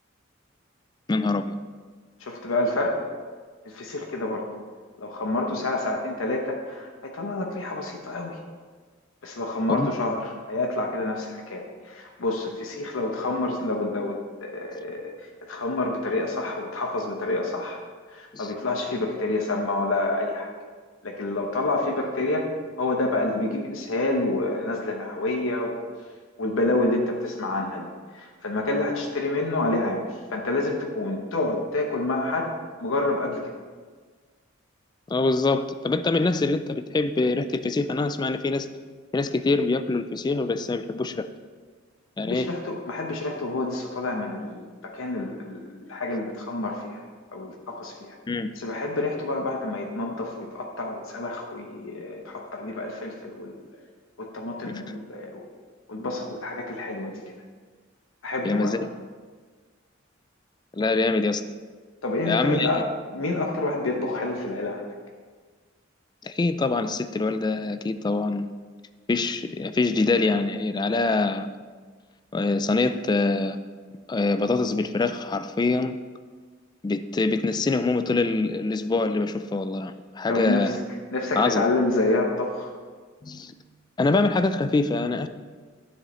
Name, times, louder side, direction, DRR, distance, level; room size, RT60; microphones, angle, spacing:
voice 1, 1.1-1.6 9.7-9.9 18.3-18.5 35.1-38.7 39.1-41.3 42.2-42.5 48.3-48.5 54.6-54.8 58.4-58.9 60.7-61.4 62.3-62.8 66.2-68.5 69.1-71.5 72.3-73.6 74.1-76.0 76.8-80.8 81.4-81.7 83.2-83.5 84.0-85.3, left 3 dB, 20° left, 10 dB, 0.3 m, -24 dB
voice 2, 2.2-3.0 3.6-4.4 5.0-8.4 9.2-14.1 14.4-15.1 15.5-17.8 18.1-20.5 21.0-22.5 22.8-25.8 26.4-32.5 32.8-33.4 42.2-47.0 47.3-48.2 48.6-53.7 54.2-55.4 55.9-57.1 58.2-58.7 62.0-62.8 63.1-64.8 80.3-80.8 81.1-82.7, left 2 dB, 90° left, 1 dB, 0.9 m, -28 dB
9.3 x 7.6 x 3.2 m, 1.5 s
head